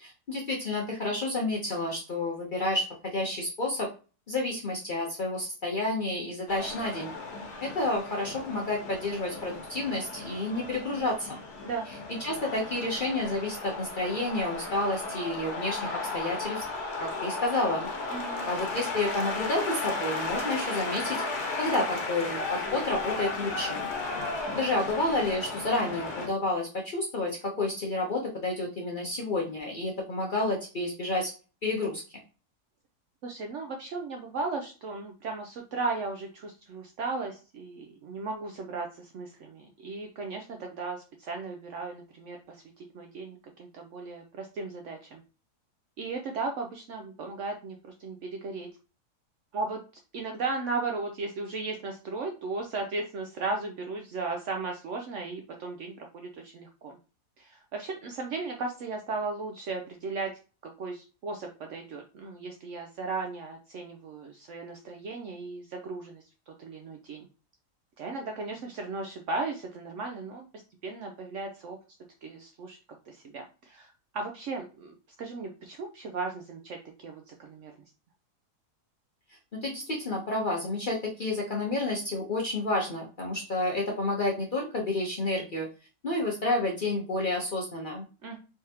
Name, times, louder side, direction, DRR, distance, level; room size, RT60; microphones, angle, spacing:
voice 1, 0.0-2.8 3.1-3.9 4.3-7.1 7.6-11.3 12.2-16.6 17.0-17.9 18.5-21.2 21.6-23.8 24.6-31.3 31.6-32.0 79.6-85.7 86.0-88.0, left 2 dB, 50° left, -1 dB, 0.6 m, -30 dB
sound 1, 6.5-26.3, left 3 dB, 75° left, 1.4 m, -35 dB
voice 2, 18.1-18.5 33.2-45.2 46.0-48.7 49.5-49.8 50.1-57.0 57.4-60.3 60.6-67.3 68.0-70.5 70.8-71.8 72.2-72.8 73.1-77.7 88.2-88.4, right 3 dB, 70° right, 3 dB, 0.7 m, -36 dB
3.5 x 3.3 x 2.8 m, 0.34 s
omnidirectional pair, 1.7 m